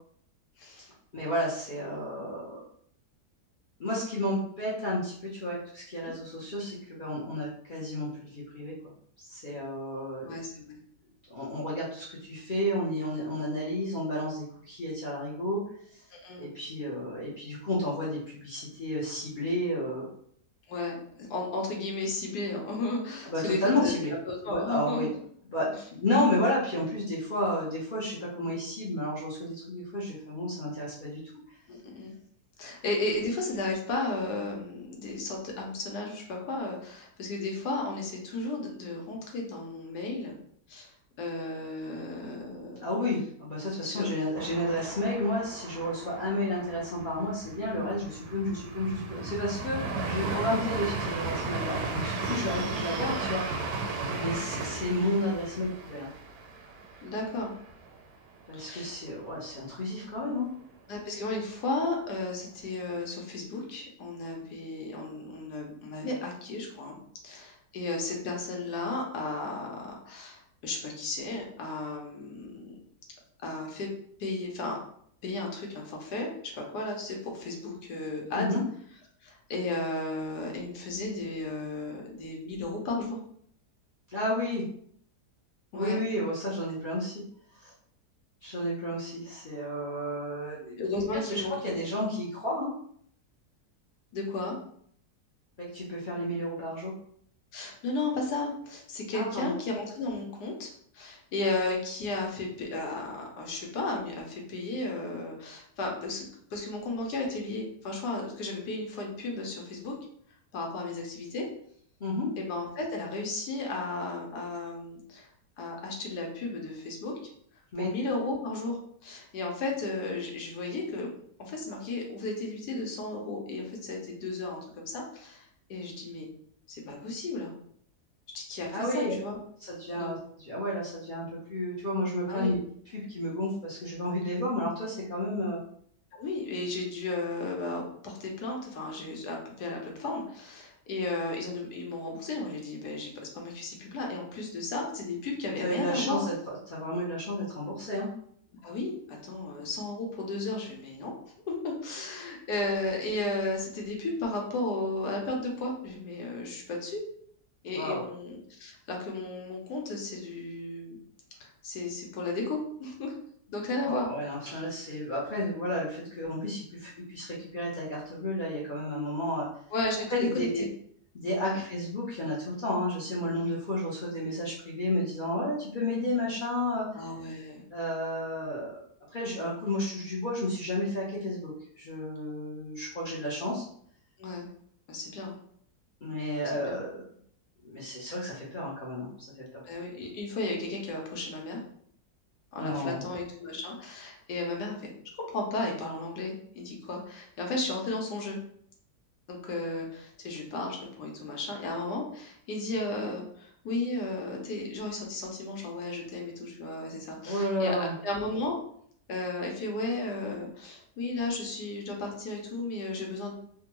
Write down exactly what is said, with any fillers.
Mais voilà, c'est, heu moi, ce qui m'embête un petit peu, tu vois, avec tout ce qui est réseaux sociaux, c'est que, bah, on on a quasiment plus de vie privée, quoi. C'est, heu, Ouais, c'est vrai. on on regarde tout ce que tu fais, on y on on analyse, on te balance des cookies à tire-larigot Mmh mh. et puis, heu et puis, du coup, on t'envoie des publicités, heu, ciblées, heu Ouais, en entre guillemets «ciblées», hein. Ah Parce bah, que des fois, totalement tu as tu ciblées. as Ouais, besoin, alors hein. oui, bah, non, mais voilà, puis en plus, des fois, heu, des fois, je sais pas comment ils ciblent, mais alors je reçois des trucs, des fois, je fais: «Bon, ça m'intéresse pas du tout». Mmh mh mh. Et et et des fois, ça t'arrive pas, hem, des sortes de hameçonnage ou je sais pas quoi, heu, parce que des fois, on essaie toujours de de rentrer dans mon mail, heu, Ah oui, ah bah, ça, de toute façon, sur j'ai une j'ai une adresse mail, moi, si je reçois un mail intéressant par mois, c'est bien, le reste, je supprime, je supprime, je supprime. C'est parce que j'ai programmé sur cette adresse mail, alors je me suis dit: «Je la je la garde», tu vois? Mais c'est c'est mon adresse mail poubelle, hein. d'accord. Parce que c'est, ouais, c'est intrusif quand même, hein. Ouais, parce que moi, une fois, heu, c'était, heu, sur Facebook, on avait on on a on m'avait hacké, je crois, hein, et heu, cette personne-là a je sais pas qui c'est, a, mmh, a fait payer enfin, payer un truc, un forfait, je sais pas quoi là, tu sais, pour Facebook, heu, Ads, Mmh. et heu, et il me faisait des, heu, des mille euros par jour. Ah oui, oui, Ouais, oui, oh ça, j'en ai plein aussi. J'en ai plein aussi. C'est, heu, le heureusement pire, c'est que qu'ils je m'ont crois qu'il y a des gens qui y croient, hein, de quoi? bah, que tu peux faire les mille euros par jour. Non, non, pas ça. C'est Ah quelqu'un pardon. qui est rentré dans mon compte et heu, qui a fait pay a a je sais pas, a mis a fait payer, heu, enfin parce que parce que mon compte bancaire était lié. Enfin je crois, parce que j'avais payé une fois une pub sur Facebook par rapport à mes activités, Mmh. et ben, en fait, elle a réussi à à, mmh, à acheter de la pub de Facebook pour Oui. mille euros par jour, et en fait, heu, je je voyais que en fait, c'est marqué: «Vous avez été débité de cent euros», et en fait, ça a été deux heures, un truc comme ça, et je dis: «Mais c'est pas possible!» Je dis: «Qui a fait Ah ça?» oui, Tu vois? ça devient Donc ça devient ouais, là, ça devient un peu plus, tu vois, moi, je me bah plains oui. des pubs qui me gonflent parce que j'ai pas envie de les voir, mais alors toi, c'est quand même, heu Ah oui, et j'ai dû, heu, bah, porter plainte, enfin j'ai appelé la plateforme, et heu, ils ont dem ils m'ont remboursé. Moi j'ai dit: «Beh, j'ai pas c'est pas moi qui fais ces pubs-là», et en plus de ça, c'est des pubs qui avaient tu as eu de rien la à chance voir. d'être tu as vraiment eu de la chance d'être remboursé, hein. Bah oui, attends, heu, cent euros pour deux heures, je fais: «Mais non». Heu et heu, c'était des pubs par rapport au à la perte de poids. J'ai fait: «Mais heu, je suis pas dessus», et et Waouh! mon alors que mon mon compte, c'est du c'est c'est pour la déco, donc rien à voir. Oh ouais, non, ça, là, c'est bah, après, voilà, le fait qu'en plus, ils puissent ils puissent récupérer ta carte bleue, là, il y a quand même un moment, heu Ouais, j'ai tout après des des des déconnecté. des hacks Mmh. Facebook, il y en a tout le temps, hein. Je sais, moi, le nombre de fois où je reçois des messages privés me disant: «Ouais, tu peux m'aider, machin, heu» Ah ouais. heu, après je alors écoute, moi, je touche du bois, je me suis jamais fait hacker Facebook. Je je crois que j'ai de la chance, Ouais. Bah, c'est bien, mais c'est bien. heu, mais c'est c'est vrai que ça fait peur, hein, quand même, hein, ça fait peur. Bah oui, u une fois, il y avait quelqu'un qui avait approché ma mère, en la Non. flattant et tout machin, et heu, ma mère a fait: «Je comprends pas, il parle en anglais, il dit quoi?» Et en fait, je suis rentrée dans son jeu. Donc heu, tu sais, je lui parle, je réponds et tout machin, et à un moment, il dit, heu: «Oui, heu», tu sais, genre il sortit sentiment, genre: «Ouais, je t'aime» et tout, je fais: «Ouais, ouais, c'est ça», Oh là et à là! et à un moment, heu, il fait: «Ouais, heu, oui, là, je suis je dois partir et tout, mais heu, j'ai besoin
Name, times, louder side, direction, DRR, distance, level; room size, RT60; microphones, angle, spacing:
voice 1, 0.6-0.9 6.0-6.1 10.2-10.8 16.1-16.5 20.7-23.9 24.3-25.1 31.7-32.1 32.6-40.3 40.7-40.9 41.2-42.8 43.8-44.1 52.4-53.0 53.8-54.2 57.0-57.5 58.5-59.0 60.9-67.0 67.2-72.7 73.4-73.9 74.2-74.8 75.2-78.6 79.2-83.2 85.7-86.0 90.8-91.7 94.1-94.6 97.5-106.3 106.5-109.9 110.5-111.5 112.4-115.3 115.6-117.1 117.8-118.8 119.0-121.1 121.4-126.3 126.7-127.5 128.3-129.4 129.9-130.1 132.3-132.5 136.1-143.1 143.3-146.2 148.6-157.0 157.6-161.0 161.4-163.1 163.5-164.1 169.7-170.7 171.4-171.6 176.9-177.6 184.2-184.5 184.9-185.4 186.5-186.8 189.6-191.6 192.5-194.9 195.2-198.4 199.3-207.7 208.0-208.6 209.1-213.3, left 2 dB, 75° left, 0 dB, 1.3 m, -34 dB
voice 2, 1.1-2.6 3.8-8.7 9.2-10.3 11.3-15.6 15.9-16.0 16.4-20.1 23.2-24.1 24.5-25.1 25.5-31.2 42.8-53.4 54.2-56.1 58.5-60.5 78.3-78.6 84.1-84.7 85.7-87.1 87.6-87.7 88.4-90.8 91.1-92.7 95.6-96.9 99.1-99.5 112.0-112.3 117.7-117.9 128.7-129.1 129.6-132.6 132.9-135.6 145.6-148.1 157.7-158.1 163.8-169.5 170.1-170.6 171.1-176.9 177.7-178.8 179.1-183.6 186.0-187.0 187.6-189.1 189.4-189.6 192.6-193.1 207.2-207.9, left 1 dB, 45° left, -6 dB, 0.6 m, -31 dB
sound 1, 44.3-58.1 58.4-58.5 58.9-59.4, right 3 dB, 75° right, 1.0 m, -36 dB
3.5 x 2.2 x 2.9 m, 0.63 s
omnidirectional pair, 1.8 m